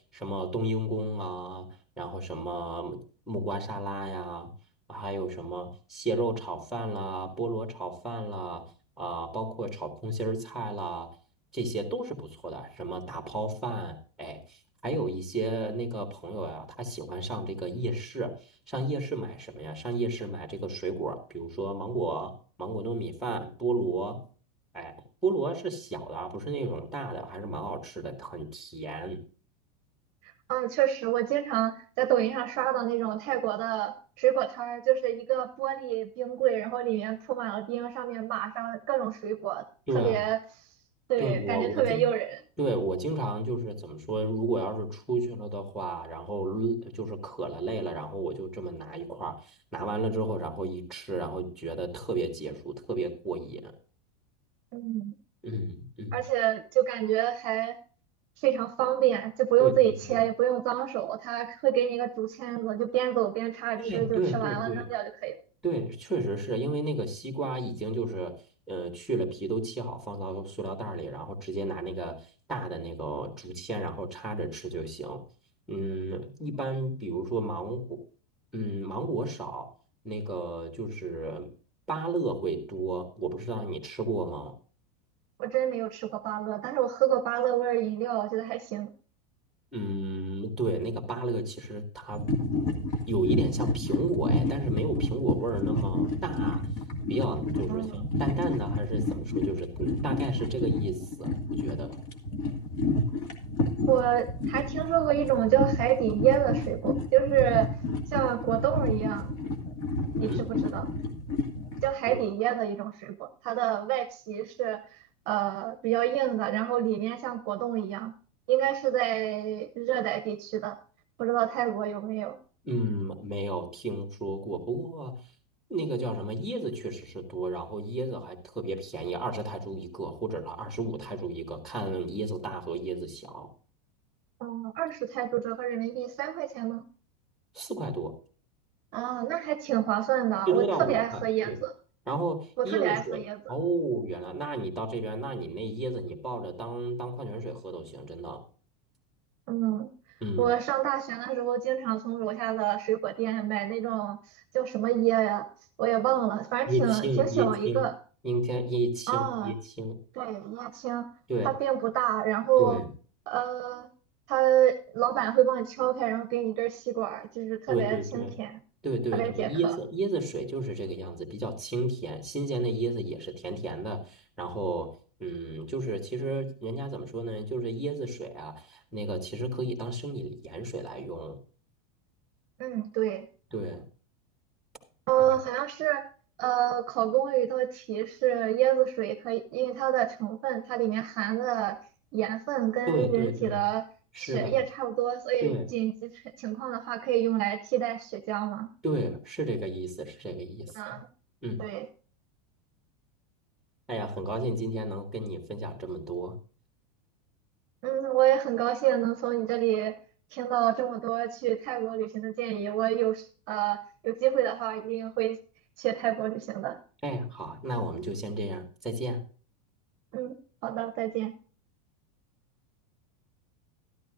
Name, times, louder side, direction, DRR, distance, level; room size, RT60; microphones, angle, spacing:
voice 1, 0.1-1.7 2.0-3.0 3.3-4.5 4.9-8.6 9.0-11.1 11.5-14.6 14.8-18.3 18.7-22.3 22.6-24.2 24.7-24.9 25.2-29.2 39.9-40.2 41.2-42.0 42.6-53.7 55.4-56.2 59.6-60.2 63.8-64.9 65.6-68.3 68.7-72.2 72.5-75.2 75.7-78.0 78.5-79.7 80.0-81.5 81.9-84.5 89.7-92.2 93.1-96.6 97.1-101.9 110.2-110.5 112.1-112.2 122.6-125.2 125.7-133.5 137.5-138.2 140.5-141.6 142.1-143.2 143.5-148.4 150.2-150.5 156.7-157.9 158.2-160.0 161.3-161.5 162.6-162.9 167.7-168.3 168.8-174.9 175.2-181.4 183.5-183.8 192.9-193.7 194.2-194.6 195.4-195.7 198.8-201.0 201.4-201.6 203.9-206.3 217.0-219.2, right 2 dB, ahead, 3 dB, 2.0 m, -32 dB
voice 2, 30.2-39.7 39.9-40.4 41.1-42.4 54.7-55.1 56.1-57.8 58.4-65.4 85.4-88.9 97.7-98.1 103.9-107.8 108.1-109.3 110.2-110.9 111.8-118.1 118.5-120.8 121.2-122.4 134.4-136.8 138.9-141.7 142.6-143.4 149.5-149.9 150.4-155.5 155.8-157.9 159.1-159.6 160.2-161.1 161.4-162.8 163.3-163.9 164.3-168.6 169.1-169.8 182.6-183.3 185.1-186.0 186.4-191.8 192.1-193.8 194.2-198.7 200.7-201.1 201.6-201.9 207.8-210.0 210.3-215.4 215.8-216.8 220.1-220.3 220.6-221.3, right 13 dB, 45° right, 9 dB, 0.7 m, -28 dB
sound 1, 92.1-111.9, left 2 dB, 60° left, 2.0 m, -30 dB
13.0 x 12.0 x 2.5 m, 0.39 s
supercardioid pair, 150°, 21 cm